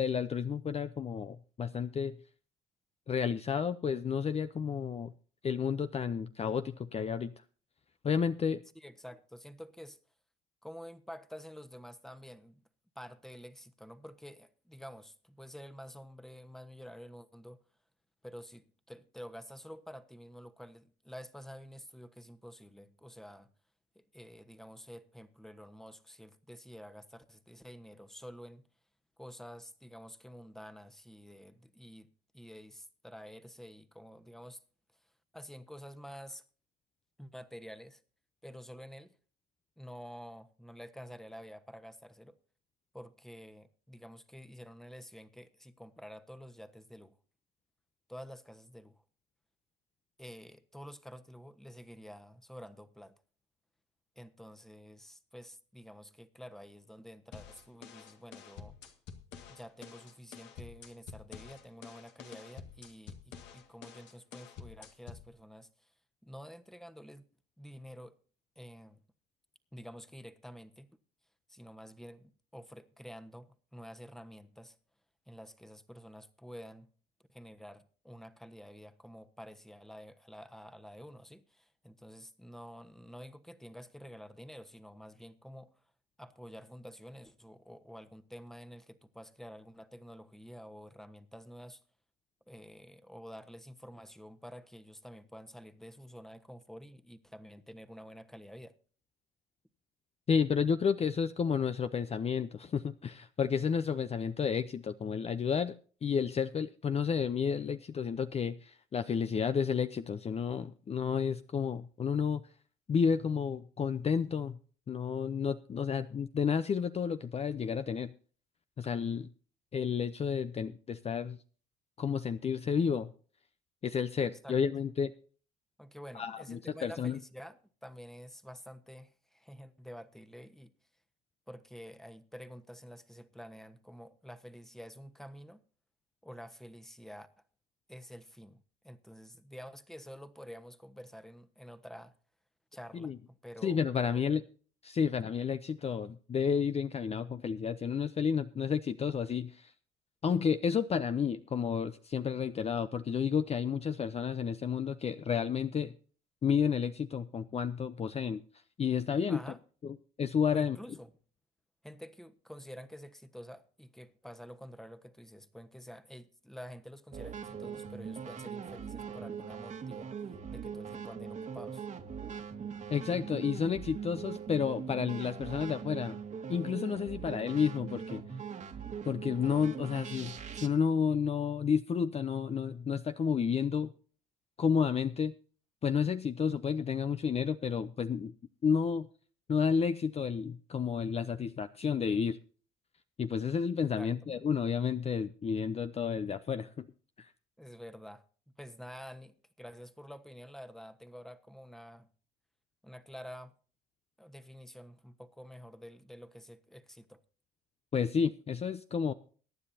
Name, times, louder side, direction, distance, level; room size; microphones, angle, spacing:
voice 1, 0.0-2.2 3.1-5.1 5.4-7.3 8.0-8.6 100.3-105.7 106.0-112.4 112.9-114.6 114.9-118.1 118.8-119.3 119.7-121.4 122.0-123.1 123.8-125.1 126.1-127.2 142.9-143.2 143.6-144.4 144.8-149.7 150.2-155.9 156.4-158.4 158.8-159.4 159.8-160.8 172.9-176.2 176.5-178.2 179.1-183.9 184.6-185.3 185.8-188.3 188.6-189.1 189.5-192.4 193.2-196.9 197.2-197.3 207.9-209.1, left 6 dB, 35° left, 0.7 m, -31 dB
voice 2, 8.7-10.0 10.6-12.6 12.9-17.6 18.2-23.5 23.9-28.7 29.2-32.1 32.3-34.6 35.3-36.4 37.2-38.0 38.4-39.2 39.8-42.4 42.9-47.2 48.1-49.0 50.2-53.2 54.2-58.8 59.5-63.2 63.5-65.9 66.2-67.2 67.6-68.2 68.6-69.0 69.7-70.9 71.5-74.7 75.3-76.9 77.3-85.8 86.2-91.8 92.5-98.7 124.2-124.5 125.8-130.7 131.5-135.6 136.2-137.4 137.9-142.1 142.7-144.3 159.3-159.6 160.5-161.1 161.8-171.9 194.0-194.1 197.6-198.2 198.6-202.1 202.8-203.5 204.2-207.2, equal, ahead, 1.2 m, -49 dB
sound 1, 57.3-65.3, left 7 dB, 70° left, 1.9 m, -49 dB
sound 2, 167.1-180.7, right 7 dB, 40° right, 1.6 m, -41 dB
22.5 x 9.9 x 2.8 m
supercardioid pair, 80°, 19 cm